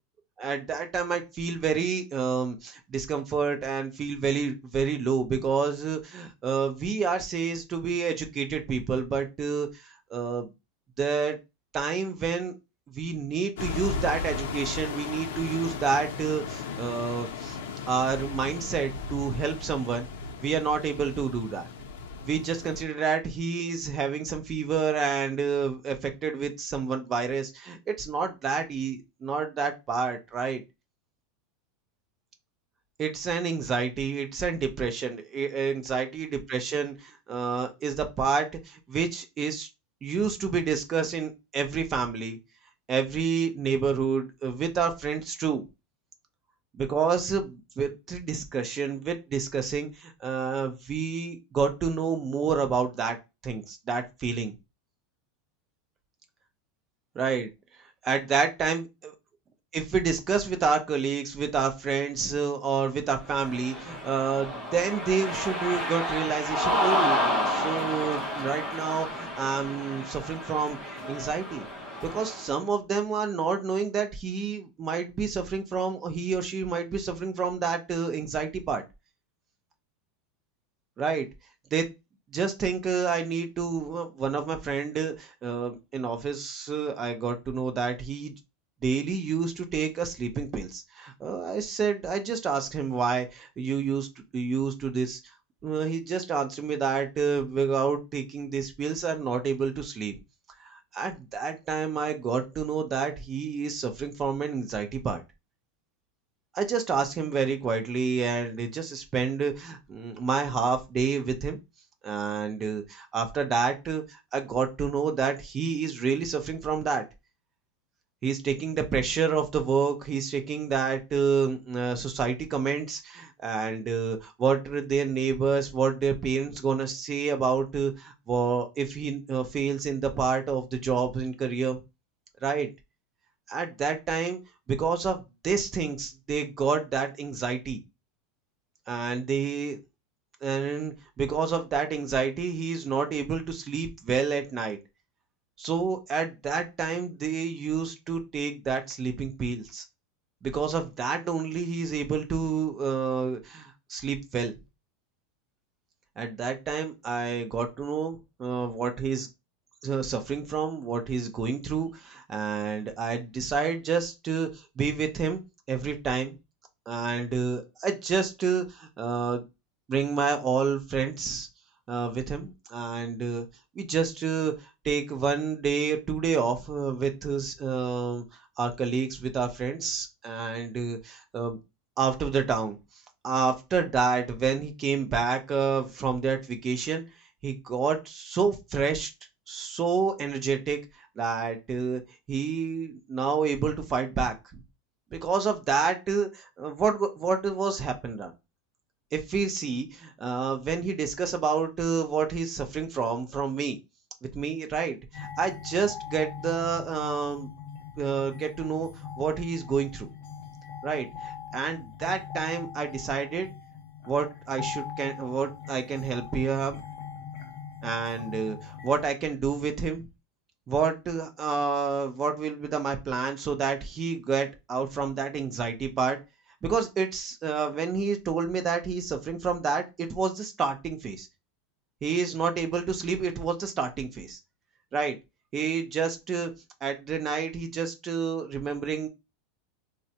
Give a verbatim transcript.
At that time I feel very um, discomfort and feel very very low, because uh, uh, we are says to be educated people, but uh, uh, the time when we need to use that education, we need to use that uh, uh, our mindset to help someone, we are not able to do that. We just consider that he is having some fever and uh, affected with someone virus. It's not that e- not that part, right? It's an anxiety, it's an depression. A- anxiety depression uh, is the part which is used to be discussed in every family, every neighborhood, uh, with our friends too, because uh, with the discussion, with discussing, uh, we got to know more about that things, that feeling, right? At that time, if we discuss with our colleagues, with our friends, uh, or with our family, uh, then they should uh, got realization, oh, so right now I'm suffering from anxiety, because some of them are not knowing that he might be suffering from, or he or she might be suffering from that uh, anxiety part, right? They just think, uh, I need to, uh, one of my friend uh, in office, uh, I got to know that he daily used to take a sleeping pills. uh, I said, I just asked him why you used to used to this. Uh, he just answered me that uh, without taking these pills I'm not able to sleep. At that time I got to know that he is suffering from an anxiety part. I just asked him very quietly and just spend uh, mm, my half day with him. And uh, after that, uh, I got to know that he is really suffering from that. He's taking the pressure of the work, he's taking that uh, uh, society comments, and uh, what are their neighbors, what their parents gonna say about uh, wha- if he uh, fails in the part of the job and career, right? At that time, because of these things, they got that anxiety, and they and because of that anxiety he is not able to sleep well at night. So at that time they used to take that sleeping pills. Because of that only he is able to uh, sleep well. At that time I got to know uh, what he's uh, suffering from, what he's going through, and I decide just to be with him every time. And uh, I just uh, uh, bring my all friends uh, with him, and uh, we just uh, take one day two day off uh, with his, um our colleagues, with our friends, and uh, uh, after the town. After that, when he came back uh, from that vacation, he got so fresh, so energetic, that uh, he now able to fight back. Because of that, uh, what wa- what was happened now? If we see, uh, when he discuss about uh, what he's suffering from from me, with me, right? I just get the um, uh, get to know what he is going through, right? And that time I decided what I should can what I can help him, and uh, what I can do with him, what uh, what will be the my plan so that he get out from that anxiety part. Because it's uh, when he told me that he is suffering from that, it was the starting phase. He is not able to sleep, it was the starting phase, right? He just uh, at the night he just uh, remembering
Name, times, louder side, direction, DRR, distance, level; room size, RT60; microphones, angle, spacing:
voice 1, 0.4-9.7 10.1-10.5 11.0-11.4 11.7-12.5 12.9-17.6 17.9-20.1 20.4-21.7 22.2-30.6 33.0-39.7 40.0-42.4 42.9-45.6 46.8-53.2 53.4-54.5 57.2-57.5 58.1-59.1 59.7-70.8 71.1-71.7 72.0-78.8 81.0-81.3 81.7-81.9 82.3-88.3 88.8-94.1 94.3-95.2 95.6-100.1 100.6-105.2 106.5-111.6 112.0-117.0 118.2-131.8 132.4-132.7 133.5-134.4 134.7-137.8 138.9-139.8 140.4-144.8 145.6-149.8 150.4-154.5 156.2-159.3 159.8-165.4 165.7-166.3 166.9-169.4 169.9-171.5 171.9-173.5 173.8-174.5 174.8-178.2 178.6-181.6 182.0-182.8 183.2-187.0 187.4-189.1 189.5-190.8 191.2-192.0 192.3-194.6 195.1-198.3 199.1-203.8 204.3-207.5 208.0-208.9 209.2-210.1 210.8-213.5 214.1-216.8 217.8-220.0 220.7-226.2 226.6-231.3 232.0-234.4 234.9-235.2 235.5-236.5 236.8-239.1, right 6 dB, 20° right, 7 dB, 0.5 m, -29 dB
sound 1, 13.6-22.8, left 5 dB, 85° left, 0.5 m, -36 dB
Cheering, 63.3-72.5, equal, 10° left, 0.9 m, -30 dB
sound 2, 205.1-219.0, left 8 dB, 45° left, 0.9 m, -41 dB
3.7 x 2.1 x 2.7 m, 0.24 s
supercardioid pair, 175°, 0 cm